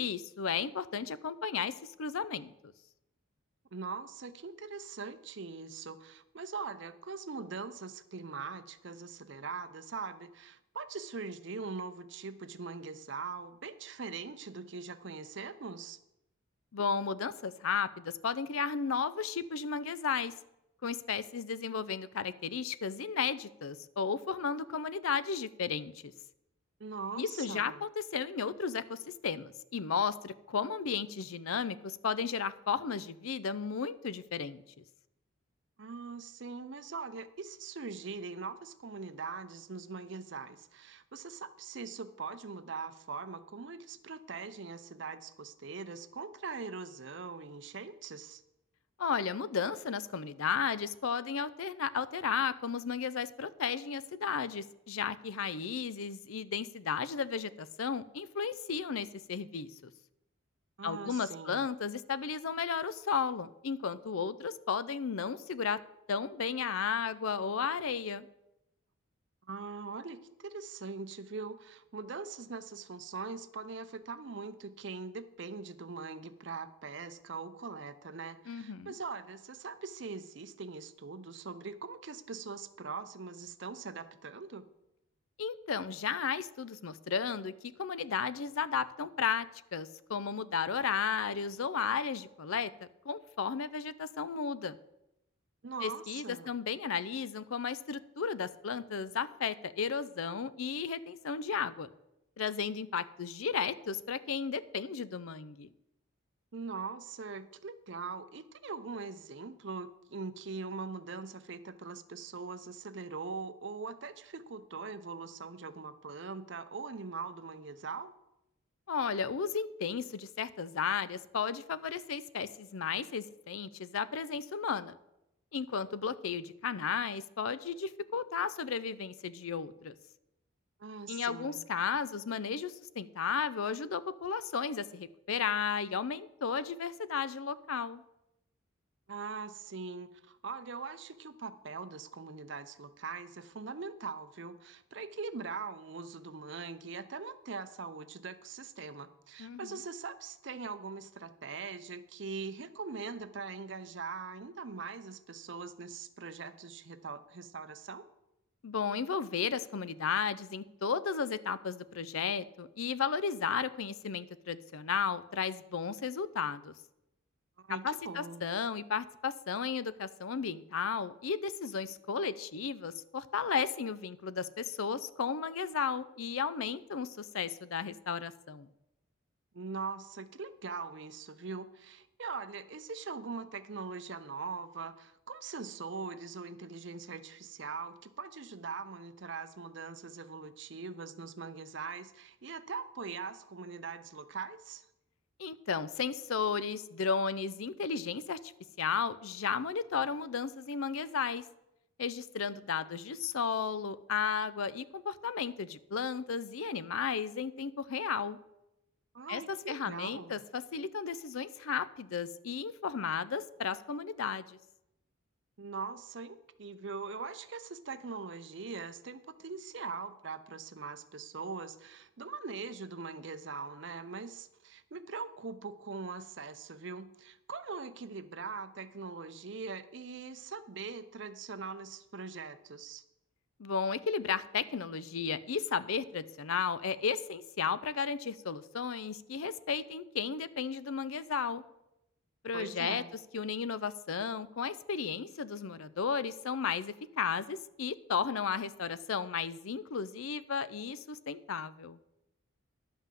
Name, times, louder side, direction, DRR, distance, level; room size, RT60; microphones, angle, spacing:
voice 1, 0.0-1.7 2.0-2.5 16.7-20.3 20.8-26.1 27.2-34.8 49.0-59.7 60.8-65.8 66.1-68.3 78.5-78.9 85.4-87.5 87.8-89.5 89.7-92.7 93.0-94.8 95.8-101.9 102.4-105.7 118.9-125.0 125.5-130.0 131.1-138.0 149.4-149.8 158.6-166.7 167.7-178.7 195.4-198.5 198.8-201.4 202.0-208.4 209.3-214.6 233.6-241.6 242.4-243.0 243.3-252.0, left 6 dB, 85° left, 17 dB, 0.5 m, -34 dB
voice 2, 3.7-16.0 26.8-27.8 35.8-48.4 60.8-61.7 69.5-84.7 95.6-96.5 106.5-118.1 130.8-131.6 139.1-158.1 167.6-168.4 179.5-194.8 209.1-210.4 215.6-233.0 242.5-243.1, right 4 dB, 60° right, 13 dB, 0.6 m, -42 dB
11.0 x 5.6 x 7.4 m, 0.86 s
head